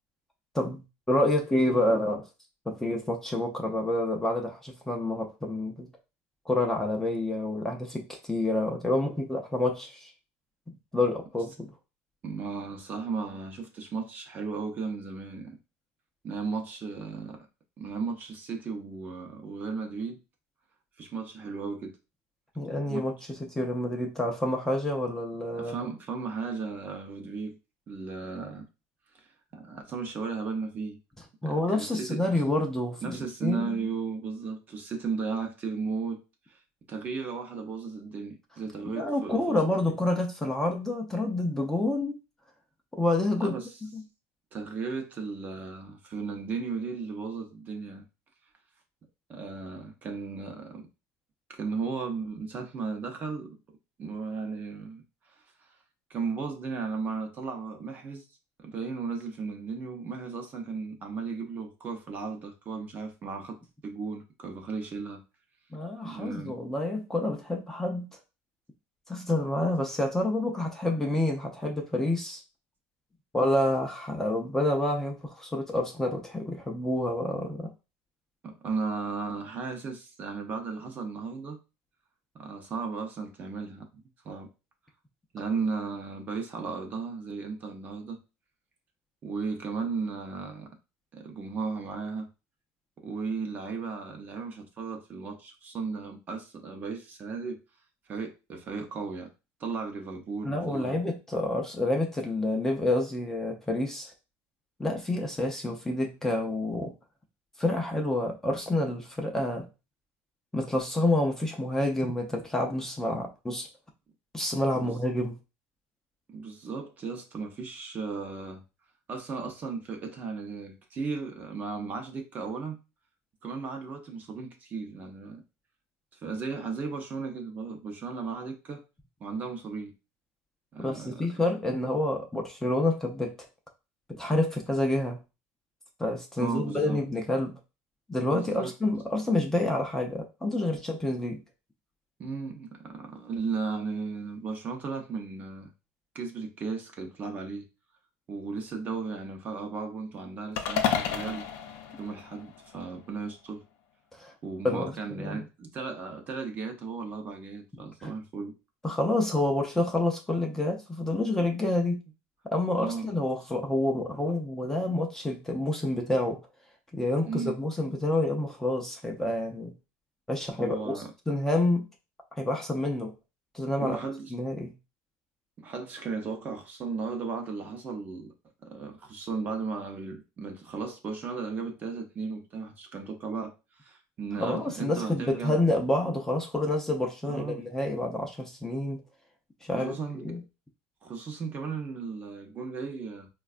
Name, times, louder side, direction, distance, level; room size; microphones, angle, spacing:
voice 1, 0.5-2.2 2.7-5.9 6.5-10.1 10.7-11.7 22.6-25.9 31.4-33.9 39.0-42.1 42.9-43.5 43.8-44.0 65.7-68.1 69.1-72.4 73.3-77.7 100.4-104.1 104.8-106.9 107.6-109.7 110.5-113.7 114.3-115.4 130.8-133.3 134.1-135.2 136.0-137.6 138.1-141.4 154.1-154.3 154.6-155.4 157.7-158.1 158.8-162.0 162.5-166.4 166.9-169.7 170.3-170.9 171.3-171.9 172.3-173.1 173.5-174.0 174.3-174.7 184.4-189.0 189.6-190.0 190.2-190.4, left 1 dB, 10° left, 0.5 m, -28 dB
voice 2, 12.2-15.6 16.2-17.5 17.8-20.2 21.0-21.9 22.9-23.0 25.6-27.6 27.9-28.7 29.1-29.3 29.5-31.0 31.5-32.2 33.0-36.2 36.5-36.6 36.9-39.6 43.4-43.7 44.5-48.1 49.3-50.9 51.5-53.6 54.0-55.4 55.6-55.7 56.1-58.2 58.6-63.6 63.8-65.2 66.0-66.6 78.4-81.6 82.3-84.5 85.3-88.2 89.2-90.7 91.1-92.3 93.0-97.6 98.1-99.3 99.6-101.0 114.7-115.0 116.3-118.6 119.1-122.8 123.4-125.4 126.1-128.8 129.2-129.9 130.7-131.3 131.7-131.8 136.4-137.0 138.2-138.7 142.2-145.7 146.1-147.7 148.3-151.5 152.0-153.6 154.4-158.5 162.8-163.1 167.3-167.5 170.6-171.1 173.8-174.3 175.6-178.3 178.6-183.5 183.8-185.6 187.2-187.6 189.7-190.3 191.0-193.3, right 4 dB, 30° right, 0.6 m, -35 dB
sound 1, 150.6-152.9, left 7 dB, 65° left, 0.5 m, -31 dB
4.5 x 2.2 x 2.4 m
cardioid pair, 140°, 6 cm